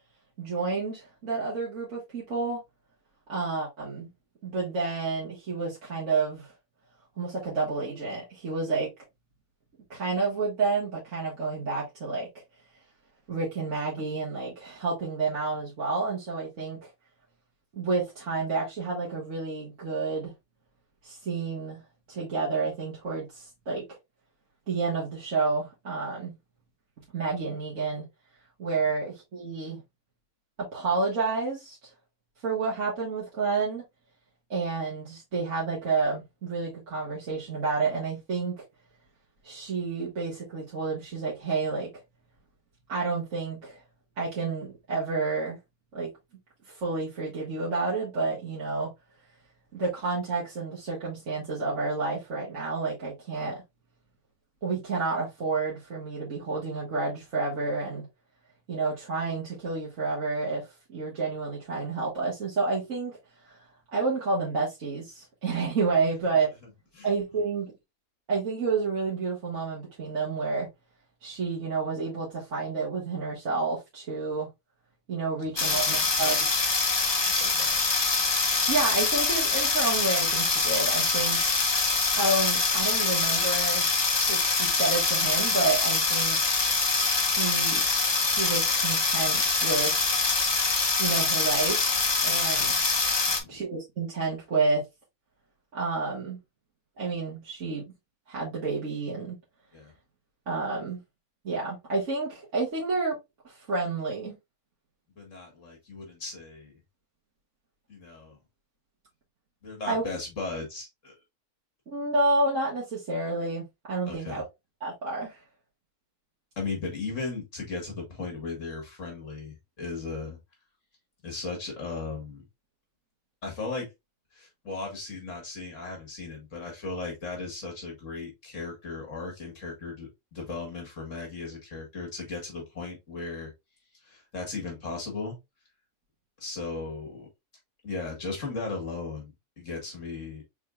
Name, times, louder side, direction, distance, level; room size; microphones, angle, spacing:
voice 1, 0.4-2.6 3.3-4.1 4.4-6.5 7.2-8.9 9.9-12.3 13.3-16.9 17.7-20.3 21.0-21.8 22.1-23.8 24.7-26.3 27.1-28.0 28.6-29.8 30.7-31.8 32.4-33.8 34.5-38.5 39.4-41.9 42.9-43.8 44.2-45.6 45.9-46.1 46.8-48.9 49.7-53.6 54.6-58.1 58.7-60.6 60.9-63.2 63.9-66.5 67.0-67.7 68.3-70.7 71.2-74.5 75.1-76.5 78.5-81.5 82.2-83.9 84.3-86.4 87.2-87.8 88.2-89.9 91.0-92.0 92.2-92.9 93.5-94.8 95.7-96.4 97.0-97.8 98.3-99.4 100.5-101.0 101.4-103.2 103.7-104.4 109.9-110.0 111.9-114.4 114.8-115.4, right 3 dB, 60° right, 2.0 m, -29 dB
sound 1, 75.6-93.4, left 3 dB, 30° left, 0.4 m, -25 dB
voice 2, 75.7-76.1 77.2-77.8 93.3-93.6 99.7-99.9 105.2-106.7 107.9-108.4 109.6-111.1 114.1-114.4 116.6-120.4 121.2-122.4 123.4-123.9 124.3-133.5 134.1-135.4 136.4-137.3 137.8-140.4, left 3 dB, 60° left, 2.2 m, -36 dB
4.9 x 3.9 x 2.3 m
omnidirectional pair, 1.5 m